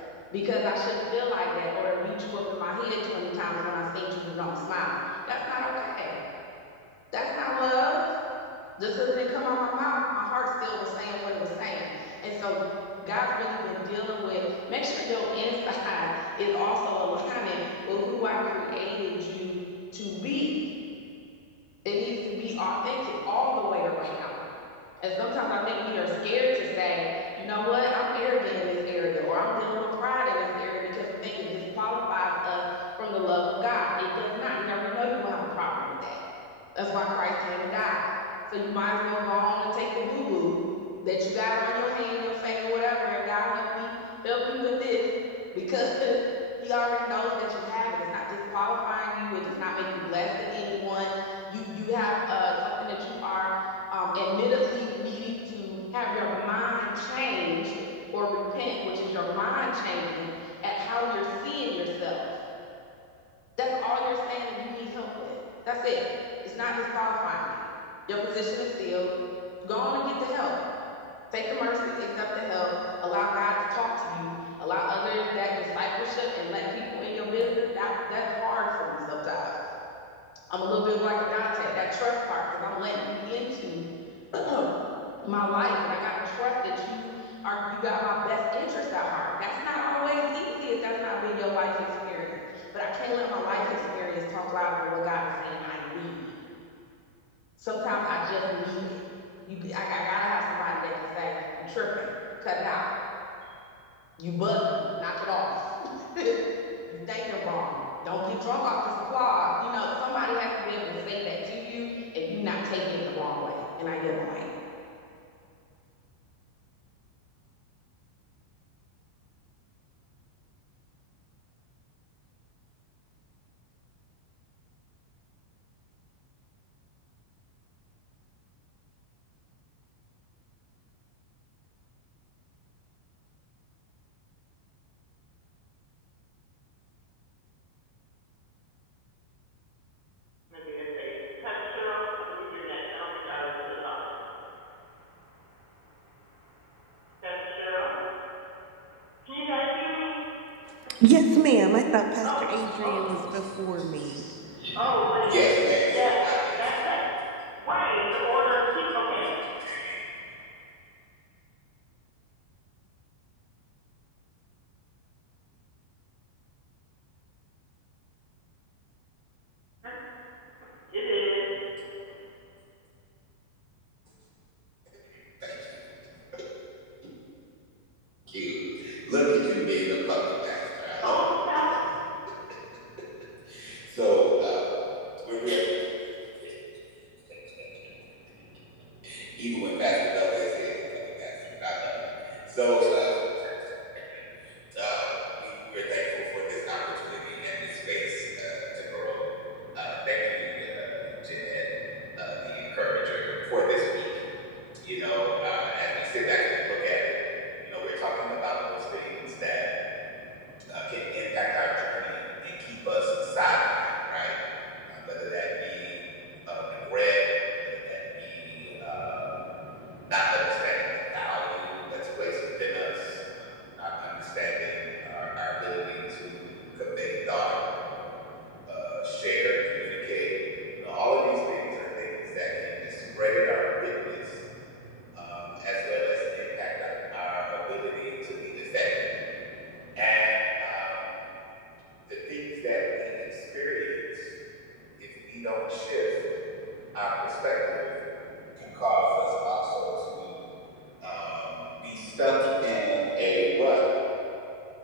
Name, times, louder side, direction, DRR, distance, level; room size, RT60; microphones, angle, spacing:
voice 1, 0.3-6.2 7.1-8.0 8.8-12.7 13.0-19.6 19.9-20.7 21.9-24.4 25.0-36.2 36.8-38.1 38.5-40.6 41.0-43.9 44.2-45.1 45.5-46.2 46.6-53.6 53.9-57.9 58.1-62.3 63.6-65.4 65.7-66.1 66.5-67.7 68.1-69.1 69.6-70.6 71.3-72.7 73.0-79.6 80.5-83.8 84.3-84.7 85.2-96.4 97.6-99.0 99.5-102.1 102.5-102.9 104.2-106.4 106.9-114.5, left 3 dB, 80° left, -3 dB, 4.1 m, -29 dB
voice 2, 140.5-141.1 141.4-144.2 147.2-147.9 149.2-150.2 150.8-151.0 152.2-152.4 152.8-152.9 154.7-155.4 155.9-156.1 156.6-157.0 157.6-159.6 169.8-170.0 170.9-171.5 181.0-181.7, equal, 65° right, -10 dB, 1.1 m, -28 dB
voice 3, 151.0-154.2, right 6 dB, 90° right, 6 dB, 3.1 m, -23 dB
voice 4, 153.4-154.8 155.2-156.7 159.6-160.1 175.4-175.5 176.3-176.4 178.3-181.2 182.5-182.6 183.4-184.7 185.2-185.7 186.4-186.5 189.0-190.7 191.2-193.2 193.6-193.7 194.1-195.1 195.4-207.2 207.6-214.4 214.9-216.0 216.4-217.2 217.6-240.9 242.3-244.3 245.0-253.8, equal, 30° right, -10 dB, 2.8 m, -29 dB
11.0 x 8.4 x 4.3 m, 2.6 s
omnidirectional pair, 5.4 m